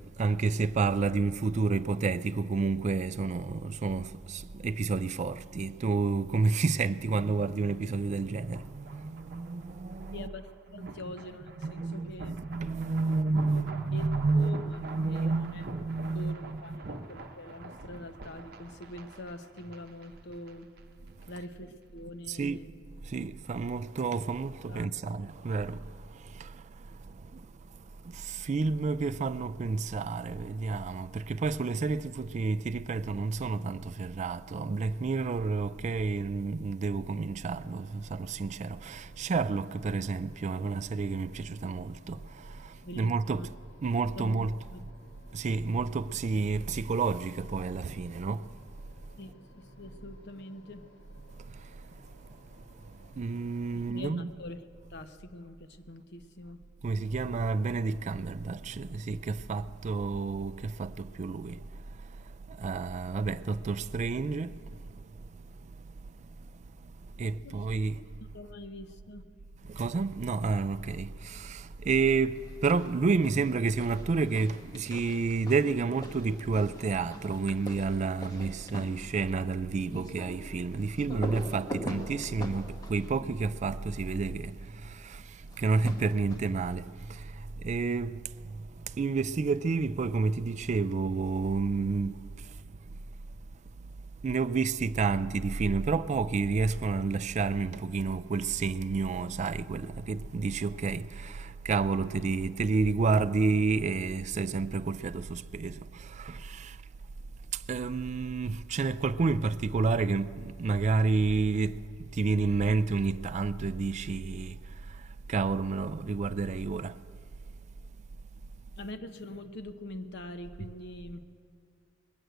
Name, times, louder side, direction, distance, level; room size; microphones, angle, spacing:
voice 1, 0.2-10.3 10.8-10.9 11.6-16.8 22.3-22.6 23.1-25.8 26.4-26.5 28.1-42.2 42.9-43.4 43.8-44.5 45.3-48.4 53.2-54.3 56.8-61.6 62.6-64.5 67.2-68.0 69.7-84.5 84.8-85.2 85.6-87.2 87.6-88.2 89.0-92.1 94.2-105.8 106.1-106.7 107.7-111.8 112.2-114.6 115.3-116.9, right 4 dB, 35° right, 0.3 m, -30 dB
sound 1, 7.0-20.8 21.1-21.2, right 3 dB, 55° right, 0.8 m, -47 dB
voice 2, 10.1-12.3 13.1-13.2 13.5-13.6 13.9-14.8 15.1-15.6 16.1-20.7 21.3-22.8 24.7-24.9 42.8-43.5 44.1-44.4 44.7-44.8 49.2-50.8 53.7-54.6 54.9-56.6 67.2-67.6 68.2-69.3 118.8-121.2, left 1 dB, 60° left, 0.8 m, -44 dB
sound 2, 37.5-53.8, equal, 85° left, 3.6 m, -57 dB
sound 3, 72.4-72.9 73.2-84.2 85.5-86.7, equal, 20° left, 1.1 m, -43 dB
20.5 x 7.9 x 8.0 m
head